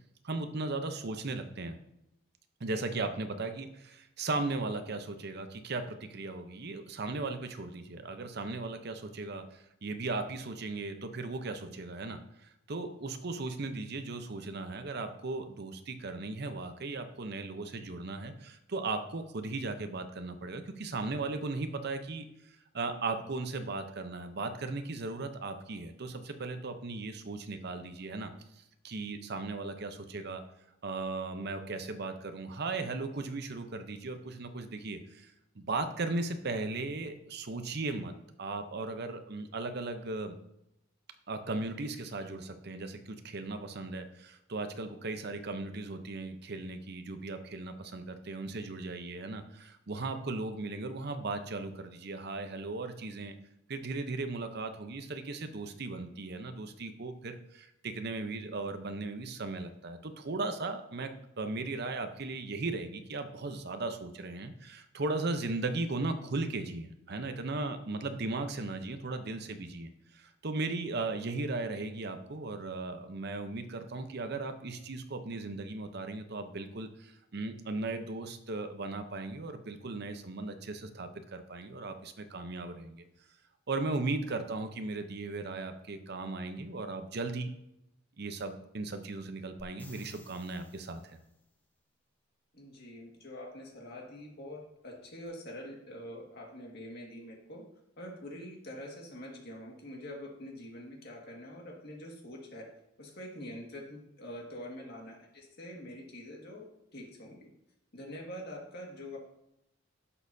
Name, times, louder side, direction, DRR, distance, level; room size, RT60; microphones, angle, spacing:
voice 1, 0.2-1.8 2.6-28.3 28.6-30.4 30.8-38.1 38.4-40.4 41.3-53.3 53.7-83.0 83.7-87.5 88.2-91.2, right 3 dB, 55° right, 8 dB, 0.8 m, -37 dB
sound 1, 89.6-91.4 95.3-95.4, left 2 dB, 10° left, 0.7 m, -57 dB
voice 2, 92.5-97.6 98.0-102.7 103.0-106.7 106.9-107.4 107.9-109.2, left 1 dB, 55° left, -1 dB, 1.9 m, -45 dB
11.0 x 6.4 x 2.7 m, 0.85 s
head